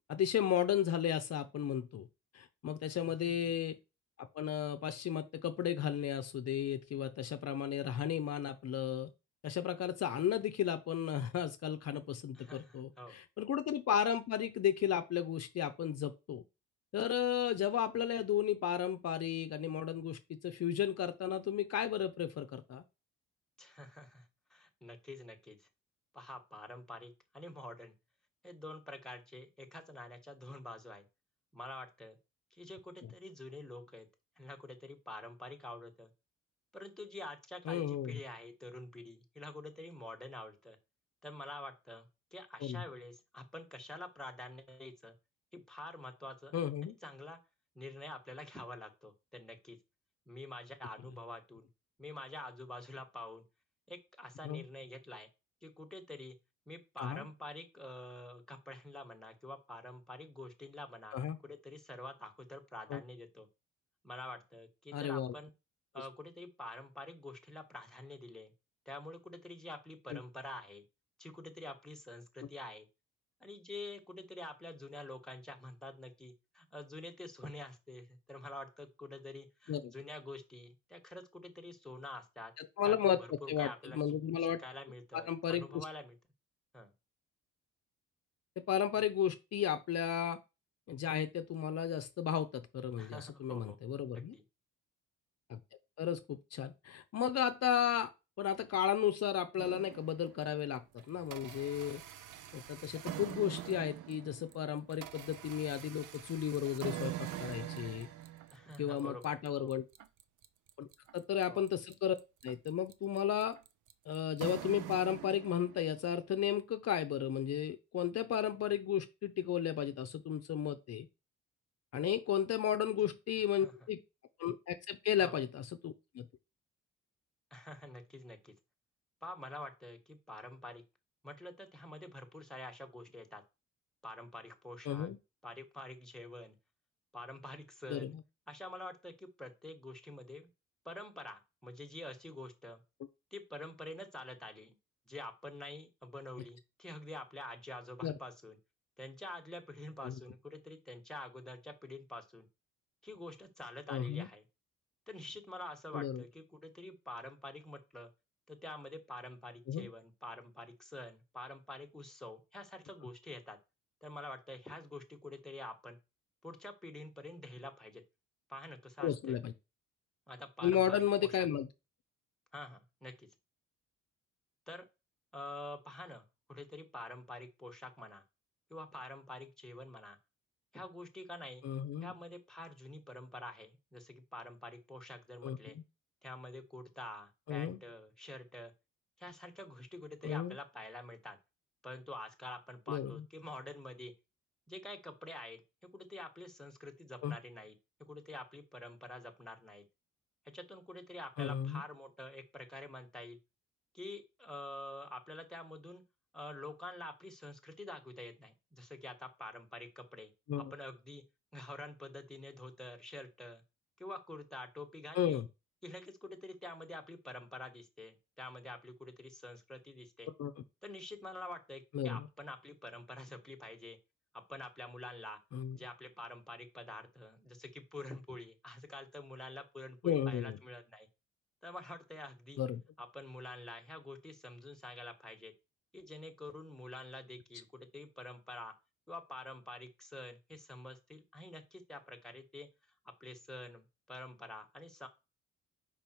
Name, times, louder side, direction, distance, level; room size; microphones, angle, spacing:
voice 1, 0.1-2.1 2.3-3.8 4.3-9.1 9.4-16.4 16.9-22.8 37.7-38.2 42.6-42.8 46.5-47.0 54.4-54.6 57.0-57.3 61.1-61.4 62.9-63.0 64.9-65.3 70.1-70.2 79.7-79.9 82.6-83.2 83.5-84.6 85.1-85.8 88.6-90.4 90.9-94.3 95.5-95.6 96.0-98.1 98.4-102.0 102.5-108.1 108.8-109.9 110.8-110.9 111.1-112.2 112.4-113.6 114.1-121.1 121.9-124.0 124.4-126.3 134.9-135.2 137.9-138.1 148.0-148.1 150.0-150.1 153.9-154.3 155.9-156.2 159.7-159.9 169.0-169.5 170.6-171.7 181.6-182.1 185.4-185.8 187.5-187.8 190.2-190.6 192.9-193.2 197.2-197.4 201.4-201.8 210.5-210.6 215.1-215.5 220.4-220.5 221.9-222.3 225.5-225.8 230.0-230.6 232.6-232.8, left 10 dB, 55° left, 0.7 m, -34 dB
voice 2, 12.3-13.2 23.6-25.7 26.1-27.9 28.4-31.0 31.5-32.2 32.5-34.1 34.4-36.1 36.7-40.8 41.2-45.1 45.5-46.5 46.8-47.4 47.7-49.8 50.3-51.7 52.0-53.4 53.9-55.3 55.6-56.4 56.7-63.5 64.0-65.5 65.9-68.5 68.8-70.8 71.2-72.9 73.4-82.5 82.8-84.0 84.4-86.2 86.7-86.9 93.0-93.8 94.1-94.4 108.5-109.2 109.6-109.7 111.5-111.6 123.6-123.7 125.2-125.4 127.5-128.5 129.2-130.8 131.2-133.4 134.0-135.1 135.4-136.6 137.1-138.1 138.5-140.5 140.8-142.8 143.3-144.8 145.1-148.6 149.0-152.5 153.0-154.4 155.1-158.1 158.5-163.6 164.0-166.0 166.4-168.0 168.5-169.4 170.3-171.5 172.5-173.3 174.7-174.8 175.3-178.2 178.7-180.2 180.7-181.6 182.0-185.8 186.2-188.7 189.2-191.4 191.8-194.1 194.7-195.6 195.9-199.8 200.4-203.4 203.9-206.0 206.3-210.3 210.6-211.2 211.5-213.6 214.0-215.4 215.8-220.3 220.8-224.0 224.3-225.4 225.7-231.1 231.6-232.6 233.0-235.5 235.9-238.7 239.1-242.7 243.2-245.1, left 2 dB, ahead, 1.5 m, -48 dB
sound 1, 99.6-100.5 101.0-116.0, right 12 dB, 85° right, 0.7 m, -45 dB
5.3 x 5.0 x 4.5 m
cardioid pair, 90°, 30 cm